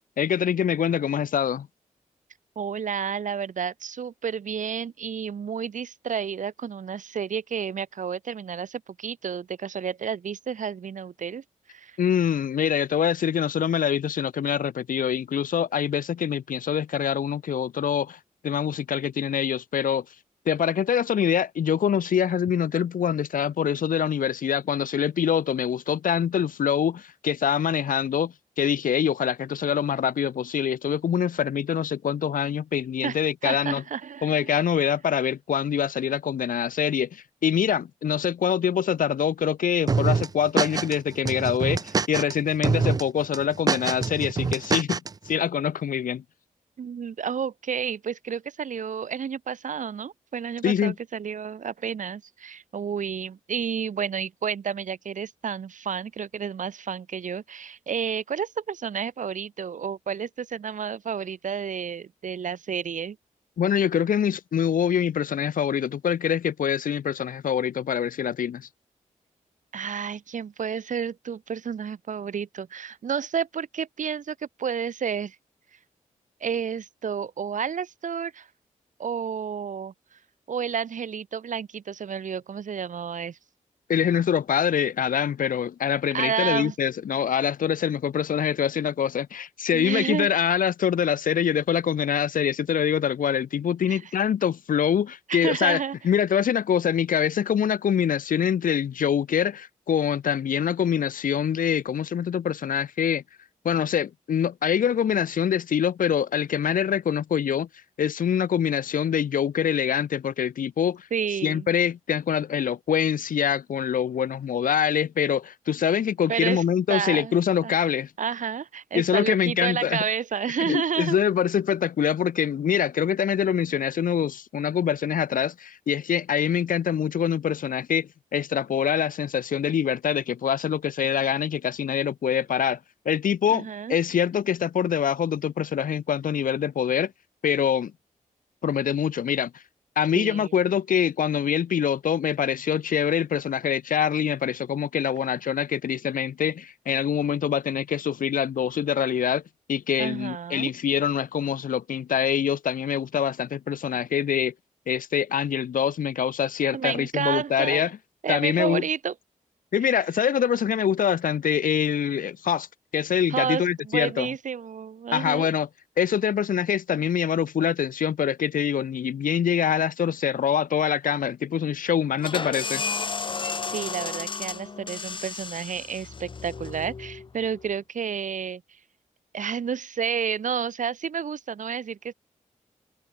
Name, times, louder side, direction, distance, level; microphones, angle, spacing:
voice 1, 0.2-1.7 12.0-20.0 20.5-33.8 34.2-46.2 50.6-50.9 63.6-68.7 83.9-103.2 103.6-107.7 108.0-111.1 111.4-118.1 118.9-120.0 120.7-132.8 133.0-137.1 137.4-137.9 138.6-139.5 140.0-149.4 149.7-154.5 154.9-157.9 158.3-158.8 159.7-162.7 162.9-164.3 165.1-165.7 166.0-172.8, left 8 dB, 85° left, 1.0 m, -25 dB
voice 2, 2.6-11.4 11.7-12.0 33.0-34.5 46.8-63.2 69.7-75.4 76.4-78.5 79.0-79.9 80.5-83.4 86.1-86.7 89.7-90.3 93.9-94.0 95.3-96.0 111.1-111.7 116.3-116.6 116.9-117.4 117.6-117.8 118.2-121.2 133.5-134.0 140.2-140.5 150.0-150.7 156.7-157.9 158.2-159.1 159.8-159.9 163.3-165.5 173.4-178.6 179.3-182.1, right 7 dB, 70° right, 1.8 m, -30 dB
sound 1, 39.9-41.0 41.3-42.3 42.6-43.0 43.3-45.1, right 4 dB, 30° right, 0.4 m, -24 dB
sound 2, 172.2-177.6, left 5 dB, 35° left, 0.8 m, -33 dB
wide cardioid pair, 140°, 14 cm